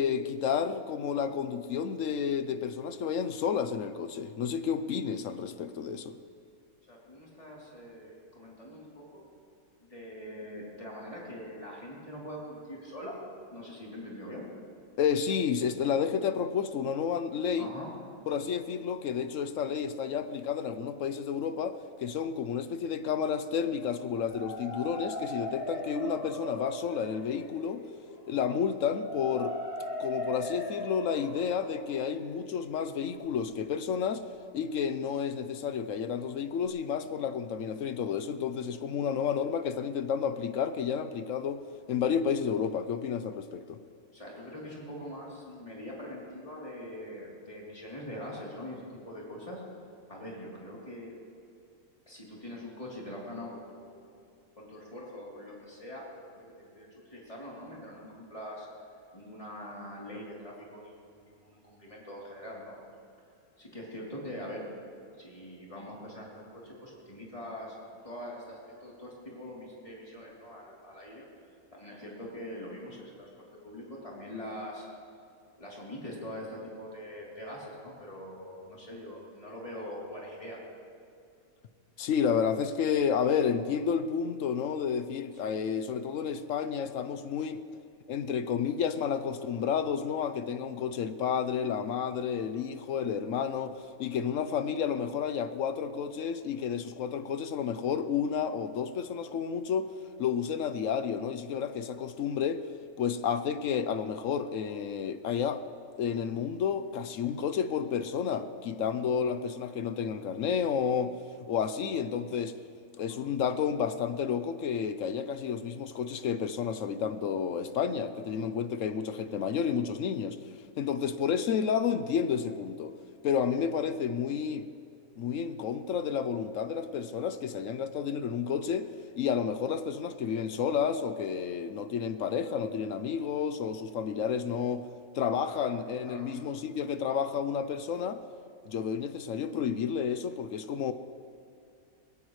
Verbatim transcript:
eh, quitar como la conducción de, de personas que vayan solas en el coche. No sé qué opines al respecto de eso. O sea, tú me estás eh, comentando un poco de, de la manera que la gente no puede conducir sola. No sé si te he entendido bien. Eh, sí, la D G T ha propuesto una nueva ley, Ajá. por así decirlo, que de hecho esta ley está ya aplicada en algunos países de Europa, que son como una especie de cámaras térmicas como las de los cinturones, que si detectan que una persona va sola en el vehículo, la multan por, como por así decirlo, la idea de que hay muchos más vehículos que personas y que no es necesario que haya tantos vehículos y más por la contaminación y todo eso. Entonces es como una nueva norma que están intentando aplicar, que ya han aplicado en varios países de Europa. ¿Qué opinas al respecto? O sea, yo creo que es un poco más medida preventiva de, de emisiones de gases, ¿no? Y ese tipo de cosas. A ver, yo creo que si tú tienes un coche y te lo has ganado con tu esfuerzo o lo que sea, debes utilizarlo, ¿no? Mientras no cumplas ninguna ley de tráfico ni ningún cumplimiento general, ¿no? Sí que es cierto que, a ver, si vamos a pasar en el coche, pues optimizas todas estas, todo, todo este tipo de emisiones, ¿no? al, al aire. También es cierto que lo vimos en el transporte público, también las, las omites, todo este tipo de, de gases, ¿no? Pero, no sé, yo no lo veo buena idea. Sí, la verdad es que, a ver, entiendo el punto, ¿no? De decir, eh, sobre todo en España estamos muy, entre comillas, mal acostumbrados, ¿no? A que tenga un coche el padre, la madre, el hijo, el hermano, y que en una familia a lo mejor haya cuatro coches y que de esos cuatro coches a lo mejor una o dos personas como mucho lo usen a diario, ¿no? Y sí que es verdad que esa costumbre pues hace que a lo mejor eh, haya en el mundo casi un coche por persona, quitando las personas que no tengan carné o, o así. Entonces es un dato bastante loco que, que haya casi los mismos coches que personas habitando España, que teniendo en cuenta que hay mucha gente mayor y muchos niños. Entonces por ese lado entiendo ese punto, pero a mí me parece muy, muy en contra de la voluntad de las personas que se hayan gastado dinero en un coche y a lo mejor las personas que viven solas o que no tienen pareja, no tienen amigos o sus familiares no trabajan en el mismo sitio que trabaja una persona. Yo veo innecesario prohibirle eso porque es como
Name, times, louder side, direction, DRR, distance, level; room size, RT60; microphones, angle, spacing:
voice 1, 0.0-6.2 15.0-17.7 18.3-27.8 28.3-29.6 30.0-34.2 34.5-41.6 41.9-43.8 82.0-87.6 88.1-99.9 100.2-102.7 103.0-105.6 106.0-111.1 111.5-112.5 113.0-120.4 120.8-122.9 123.2-124.7 125.2-128.9 129.2-134.8 135.1-138.2 138.7-140.9, left 7 dB, 65° left, 11 dB, 1.0 m, -31 dB
voice 2, 6.9-9.2 9.9-13.2 13.5-14.5 17.6-17.9 44.1-49.6 50.1-51.1 52.1-54.0 54.5-58.7 59.1-62.8 63.6-64.7 65.2-67.7 68.0-71.2 71.7-74.9 75.6-80.6 85.4-85.6 113.1-113.2 135.4-135.7 136.1-136.3, left 1 dB, 20° left, -5 dB, 3.4 m, -43 dB
sound 1, 24.1-34.0, left 1 dB, 85° left, 2.5 m, -39 dB
20.5 x 17.0 x 3.2 m, 2.4 s
omnidirectional pair, 1.5 m